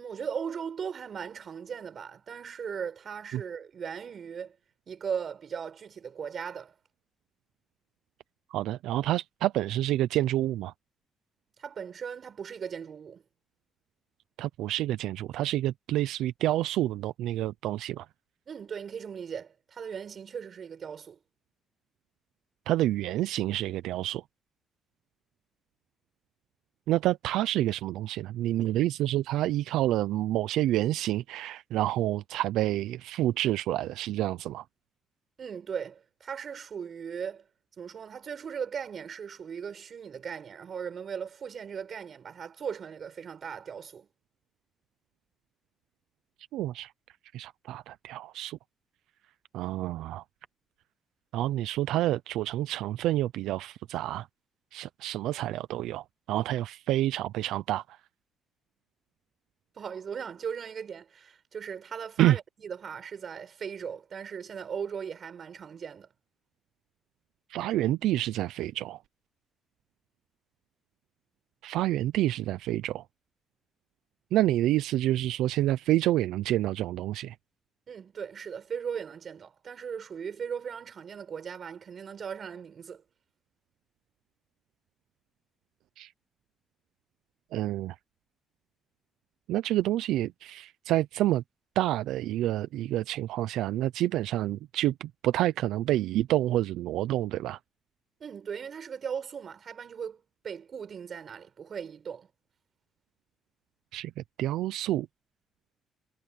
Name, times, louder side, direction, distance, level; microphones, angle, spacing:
voice 1, 0.0-4.6 4.9-6.8 11.6-13.2 18.5-21.2 35.4-37.5 37.8-44.1 59.8-66.1 77.9-83.0 98.2-102.3, right 7 dB, 50° right, 7.5 m, -38 dB
voice 2, 8.5-10.7 14.4-18.1 22.7-24.2 26.9-34.6 46.5-46.9 47.3-48.6 49.5-50.2 51.3-54.3 54.7-57.8 62.2-62.4 67.5-69.0 71.6-73.0 74.3-77.3 86.0-86.1 87.5-87.9 89.5-91.4 91.8-97.6 103.9-104.1 104.4-105.1, right 14 dB, 90° right, 0.5 m, -28 dB
cardioid pair, 90°, 0 cm